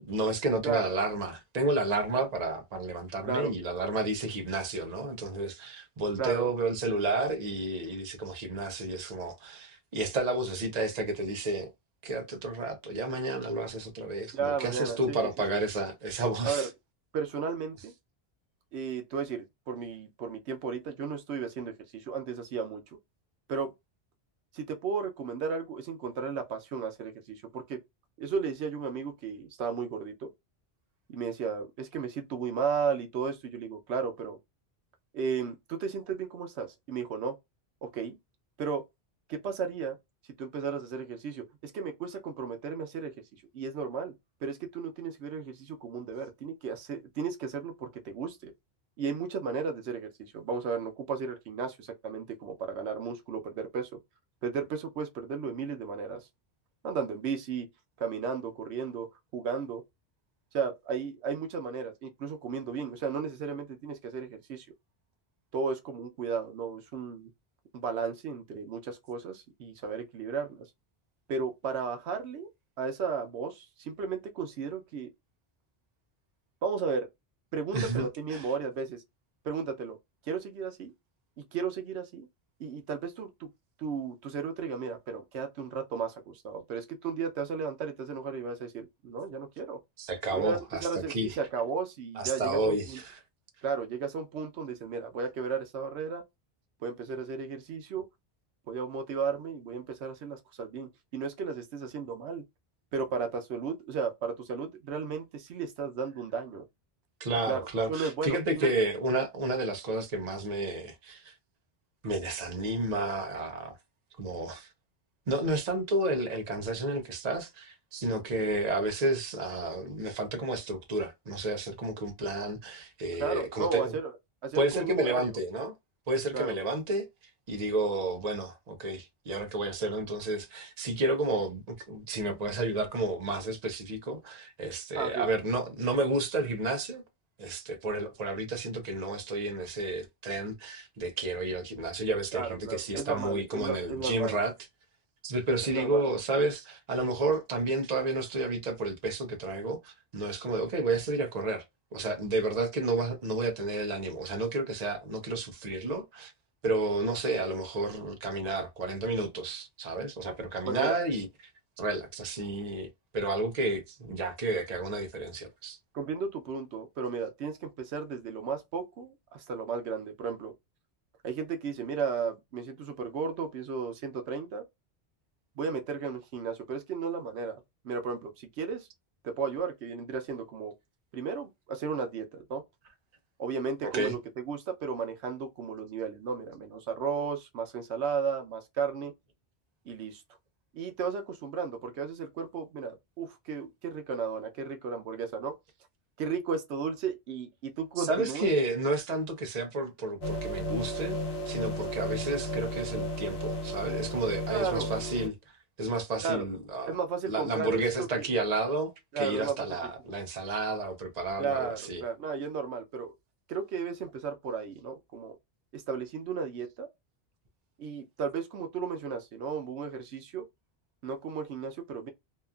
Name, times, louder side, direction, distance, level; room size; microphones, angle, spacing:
voice 1, 0.1-11.7 12.0-16.7 77.7-78.5 90.0-91.4 92.2-93.1 107.2-111.3 112.0-113.7 114.2-114.7 115.3-123.9 124.5-125.7 126.1-127.1 127.5-137.0 137.4-144.5 145.2-151.6 151.9-156.3 156.6-161.3 161.8-165.8 183.8-184.1 198.0-201.2 201.5-205.4 205.8-206.9 207.3-212.0, right 2 dB, 45° right, 0.7 m, -31 dB
voice 2, 6.2-6.5 14.3-15.3 16.4-16.7 17.1-17.9 18.7-22.8 23.5-23.7 24.5-27.8 28.2-30.3 31.1-34.4 35.1-37.3 37.8-38.2 38.6-38.8 39.3-40.0 40.4-43.1 43.5-44.1 44.4-48.5 49.0-53.9 54.4-56.3 56.8-57.7 58.0-59.1 59.3-59.8 60.5-64.7 65.5-67.3 67.7-70.6 71.3-72.5 72.8-75.1 76.6-77.1 77.5-79.0 79.4-80.0 80.3-80.9 81.4-82.3 82.6-83.5 83.8-89.8 90.3-93.0 93.6-96.2 96.8-98.1 98.7-102.4 102.9-106.6 107.5-107.6 107.9-108.7 123.2-124.1 124.4-125.3 126.3-126.5 134.9-135.3 142.3-144.4 145.6-146.1 160.7-161.0 165.9-170.5 171.2-174.6 175.6-178.9 179.2-180.7 181.1-182.6 183.4-189.1 189.9-190.2 190.7-195.6 196.2-198.5 204.5-204.9 206.2-206.4 206.9-208.3 209.1-209.7 211.4-213.1 213.5-215.4 215.7-216.9 217.8-220.5 221.0-222.1, right 6 dB, 90° right, 0.9 m, -34 dB
sound 1, 200.2-205.3, left 1 dB, 75° left, 1.0 m, -34 dB
2.8 x 2.4 x 2.3 m
omnidirectional pair, 1.1 m